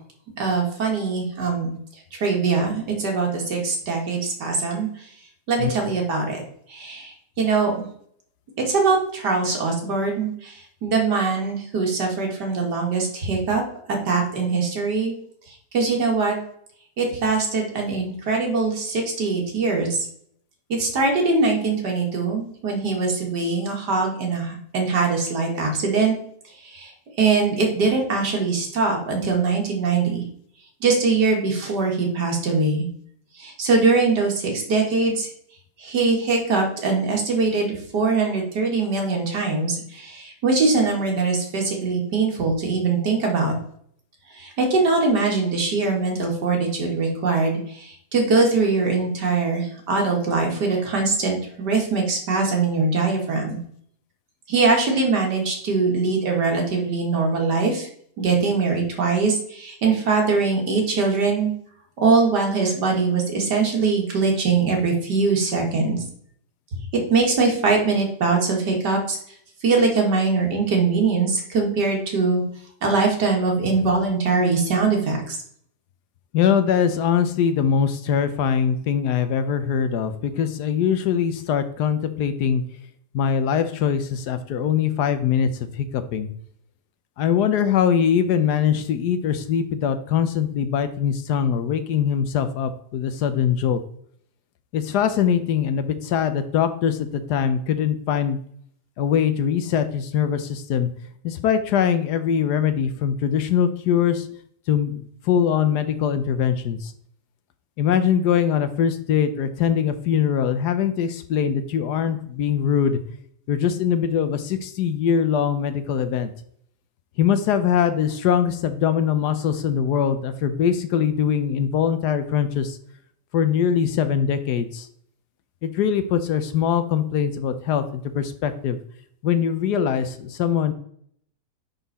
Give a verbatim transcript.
A funny um, trivia. It's about the six decade spasm. Let me tell you about it. You know, it's about Charles Osborne, the man who suffered from the longest hiccup attack in history. Because you know what? It lasted an incredible sixty-eight years. It started in nineteen twenty-two when he was weighing a hog in a, and had a slight accident, and it didn't actually stop until nineteen ninety, just a year before he passed away. So during those six decades, he hiccuped an estimated four hundred thirty million times, which is a number that is physically painful to even think about. I cannot imagine the sheer mental fortitude required to go through your entire adult life with a constant rhythmic spasm in your diaphragm. He actually managed to lead a relatively normal life, getting married twice and fathering eight children, all while his body was essentially glitching every few seconds. It makes my five minute bouts of hiccups feel like a minor inconvenience compared to a lifetime of involuntary sound effects. You know, that is honestly the most terrifying thing I've ever heard of because I usually start contemplating my life choices after only five minutes of hiccuping. I wonder how he even managed to eat or sleep without constantly biting his tongue or waking himself up with a sudden jolt. It's fascinating and a bit sad that doctors at the time couldn't find a way to reset his nervous system despite trying every remedy from traditional cures to full on medical interventions. Imagine going on a first date or attending a funeral and having to explain that you aren't being rude, you're just in the middle of a sixty year long medical event. He must have had the strongest abdominal muscles in the world after basically doing involuntary crunches for nearly seven decades. It really puts our small complaints about health into perspective when you realize someone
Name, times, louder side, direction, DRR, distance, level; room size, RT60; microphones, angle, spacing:
voice 1, 0.4-1.7 2.2-4.9 5.5-6.4 6.7-7.7 8.7-10.5 10.8-13.6 13.9-15.1 15.7-16.4 17.0-19.9 20.7-26.1 26.7-26.9 27.2-30.2 30.8-32.9 33.4-35.3 35.8-43.6 44.4-53.6 54.5-57.9 58.2-61.5 62.0-66.0 67.1-69.2 69.6-72.4 72.8-75.4, right 4 dB, 75° right, 1 dB, 2.4 m, -22 dB
voice 2, 76.3-82.6 83.1-86.3 87.2-93.8 94.7-98.4 99.0-100.9 101.2-104.2 104.7-106.9 107.8-113.0 113.5-116.3 117.2-122.8 123.3-124.9 125.6-128.8 129.2-130.7, left 8 dB, 75° left, 10 dB, 1.2 m, -22 dB
9.7 x 4.0 x 4.1 m, 0.65 s
omnidirectional pair, 1.8 m